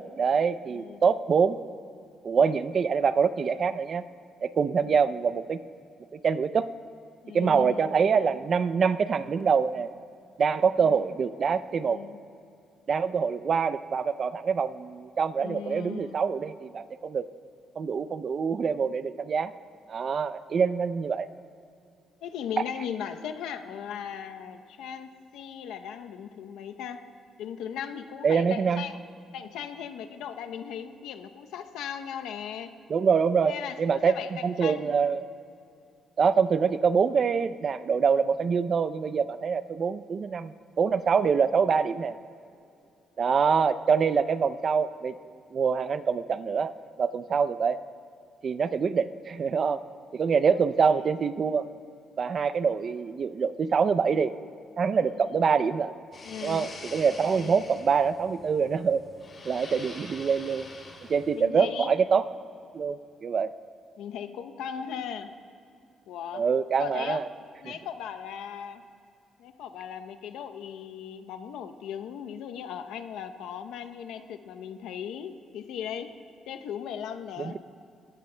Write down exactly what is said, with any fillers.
Đấy, thì top bốn của những cái giải này và còn rất nhiều giải khác nữa nhé, để cùng tham gia vào một cái một cái tranh một cái cúp. Thì cái màu này cho thấy là năm năm cái thằng đứng đầu này đang có cơ hội được đá T một, đang có cơ hội được qua được vào vào thẳng cái vòng trong rồi đó. Nhưng mà nếu đứng từ sáu độ đi thì bạn sẽ không được không đủ không đủ level để được tham gia. À, ý nên, nên như vậy. Thế thì mình đang nhìn bảng xếp hạng là Chelsea là đang đứng thứ mấy ta? Đứng thứ năm thì cũng đây phải cạnh tranh, cạnh tranh thêm với cái đội, tại mình thấy điểm nó cũng sát sao nhau nè. Đúng rồi, đúng rồi. Nhưng mà thấy thông thường là đó, thông thường nó chỉ có bốn cái đàn đội đầu là màu xanh dương thôi, nhưng bây giờ bạn thấy là số bốn đứng thứ năm, bốn, năm, sáu đều là sáu mươi ba điểm nè. Đó, cho nên là cái vòng sau vì mùa hàng Anh còn một trận nữa vào tuần sau rồi vậy thì nó sẽ quyết định. Thì có nghĩa là nếu tuần sau mà Chelsea thua và hai cái đội đội thứ sáu thứ bảy đi thắng là được cộng tới ba điểm lại, đúng không? Thì có nghĩa là sáu mươi mốt cộng ba là sáu mươi tư rồi nó lại sẽ được đi lên luôn. Chelsea sẽ rớt khỏi cái top luôn như vậy. Mình thấy cũng căng ha. Ủa? Ừ, căng mà. Nãy cậu bảo là nãy cậu bảo là mấy cái đội bóng nổi tiếng, ví dụ như ở Anh là có Man United, mà mình thấy cái gì đây? Tên thứ mười lăm này.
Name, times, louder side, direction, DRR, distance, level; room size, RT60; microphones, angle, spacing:
voice 1, 0.0-1.6 2.2-4.0 4.4-5.6 6.2-6.7 7.3-9.9 10.4-12.0 12.9-17.3 17.8-19.5 19.9-21.3 28.2-28.9 32.9-34.1 34.4-35.3 36.2-42.1 43.2-45.1 45.5-46.7 47.0-47.8 48.4-49.8 50.1-51.6 52.2-54.3 54.8-55.9 56.4-59.0 59.4-60.7 61.1-62.2 62.7-63.5 66.3-67.2 77.4-77.6, right 6 dB, 50° right, 14 dB, 0.4 m, -25 dB
voice 2, 0.7-1.1 4.8-4.9 7.2-7.9 10.8-11.0 11.9-12.2 15.4-16.2 22.2-27.0 27.4-29.0 29.3-32.7 33.4-35.0 51.0-51.1 55.0-55.4 56.2-56.7 57.2-57.6 61.3-61.9 64.0-65.3 66.1-66.4 66.8-67.3 67.6-68.8 69.4-76.1 76.5-77.6, left 8 dB, 85° left, 7 dB, 0.7 m, -38 dB
sound 1, 56.1-61.4, left 3 dB, 45° left, 3.5 m, -45 dB
21.5 x 16.5 x 2.2 m, 2.6 s
cardioid pair, 90°, 0 cm